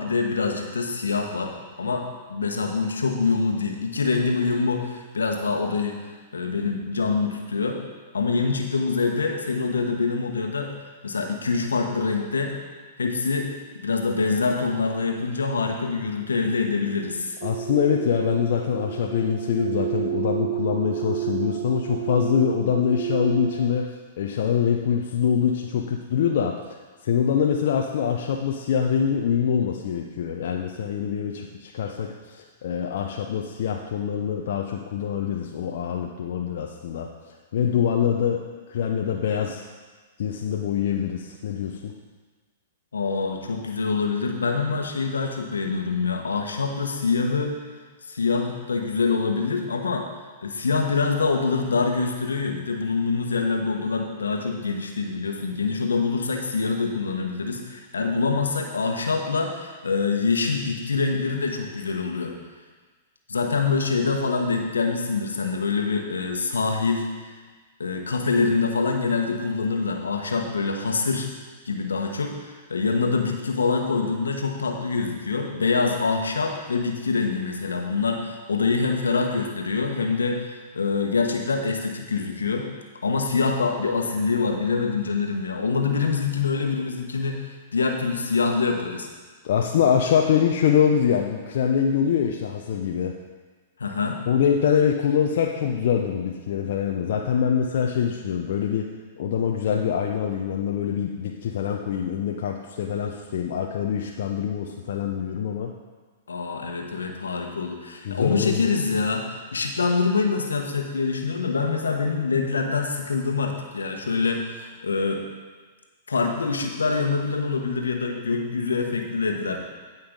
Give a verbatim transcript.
ve birazcık da siyah var. Ama mesela bu çok uyumlu değil. İki rengin uyumu biraz daha odayı e, benim canlı tutuyor. Ama yeni çıktığımız evde, senin odada, benim odada mesela iki üç farklı renkte hepsi biraz da benzer tonlarla yapınca harika bir gürültü elde edebiliriz. Aslında evet ya, ben de zaten ahşap rengini seviyorum, zaten odamda kullanmaya çalıştım diyorsun ama çok fazla bir odamda eşya olduğu için ve eşyaların renk uyumsuz olduğu için çok kötü duruyor da senin odanda mesela aslında ahşapla siyah rengin uyumlu olması gerekiyor. Yani mesela yeni bir eve çıkarsak e, ahşapla siyah tonlarını daha çok kullanabiliriz. O ağırlıkta olabilir aslında. Ve duvarlarda krem ya da beyaz cinsinde boyayabiliriz. Ne diyorsun? Aa, çok güzel olabilir. Ben ama şeyi daha çok beğeniyorum ya. Ahşapla siyahı, siyah da güzel olabilir ama siyah biraz daha odaları dar gösteriyor. Bir de bulunduğumuz yerlerde odalar daha çok geniş değil, biliyorsun. Geniş oda bulursak siyahı da kullanabiliriz. Yani bulamazsak ahşapla e, yeşil bitki renkleri de çok güzel oluyor. Zaten böyle şeyler falan denk gelmişsindir sen de. Böyle bir e, sahil e, kafelerinde falan genelde kullanırlar. Ahşap böyle hasır gibi daha çok. E, yanına da bitki falan koyduğunda çok tatlı gözüküyor. Beyaz ahşap ve bitki rengi mesela. Bunlar odayı hem ferah gösteriyor hem de e, gerçekten estetik gözüküyor. Ama siyah da bir asilliği var. Bilemedim canım ya. Olmadı birimizinkini öyle, birimizinkini diğer türlü siyahlı yaparız. Aslında ahşap rengi şöyle olur yani. Krem rengi oluyor ya işte, hasır gibi. O renkten evet kullanırsak çok güzel durur bitkileri falan. Zaten ben mesela şey düşünüyorum, böyle bir odama güzel bir ayna alayım, yanına böyle bir bitki falan koyayım, önüne kaktüsle falan süsleyeyim, arkada bir ışıklandırma olsun falan diyorum ama. Aa evet evet, harika olur. Onu çekeriz ya. Işıklandırmayı nasıl yapsak diye düşünüyorum da ben mesela benim ledlerden sıkıldım artık yani. Şöyle e, farklı ışıklar yanında olabilir ya da gökyüzü efektli ledler.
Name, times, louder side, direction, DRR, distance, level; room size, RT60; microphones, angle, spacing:
voice 1, 0.0-6.0 6.3-7.8 8.1-10.8 11.0-12.5 13.0-13.5 13.8-17.4 42.9-47.6 48.1-50.1 50.4-62.3 63.3-67.3 67.8-71.3 71.6-82.7 83.0-87.4 87.7-89.1 93.8-94.2 106.3-115.2 116.1-119.6, left 4 dB, 80° left, 3 dB, 1.4 m, -25 dB
voice 2, 17.4-26.6 27.0-37.1 37.5-38.4 38.7-39.6 40.2-41.9 89.4-93.1 94.3-98.9 99.2-105.7 108.0-108.7, left 8 dB, 60° left, 1 dB, 0.8 m, -24 dB
sound 1, 17.4-23.8, right 14 dB, 60° right, 1.0 m, -30 dB
16.5 x 5.7 x 3.9 m, 1.4 s
hypercardioid pair, 110°, 0 cm